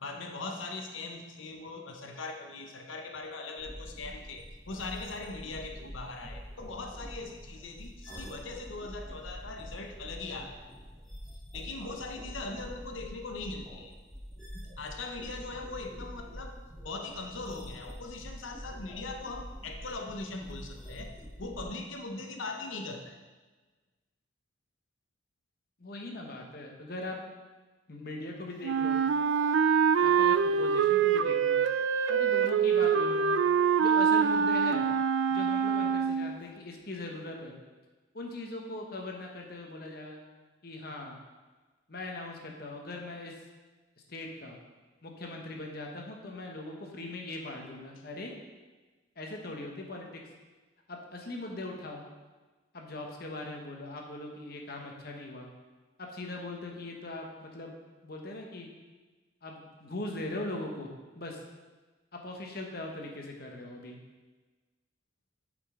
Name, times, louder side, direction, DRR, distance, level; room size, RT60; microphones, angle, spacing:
voice 1, 0.0-10.7 11.5-13.9 14.8-16.6 16.8-23.2, left 3 dB, 85° left, 4 dB, 0.8 m, -40 dB
sound 1, 3.6-21.6, equal, 5° left, 2.0 m, -46 dB
voice 2, 25.8-27.2 27.9-29.0 30.0-31.6 32.1-33.4 33.8-34.9 35.3-37.5 38.1-40.2 40.6-41.2 41.9-43.3 44.1-44.6 45.0-48.3 49.2-50.2 50.9-52.0 52.7-55.5 56.0-57.7 58.0-58.7 59.4-61.4 62.1-64.0, left 2 dB, 50° left, 1 dB, 1.1 m, -40 dB
Wind instrument woodwind instrument, 28.6-36.3, right 6 dB, 75° right, 0.3 m, -25 dB
8.7 x 5.1 x 3.7 m, 1.3 s
head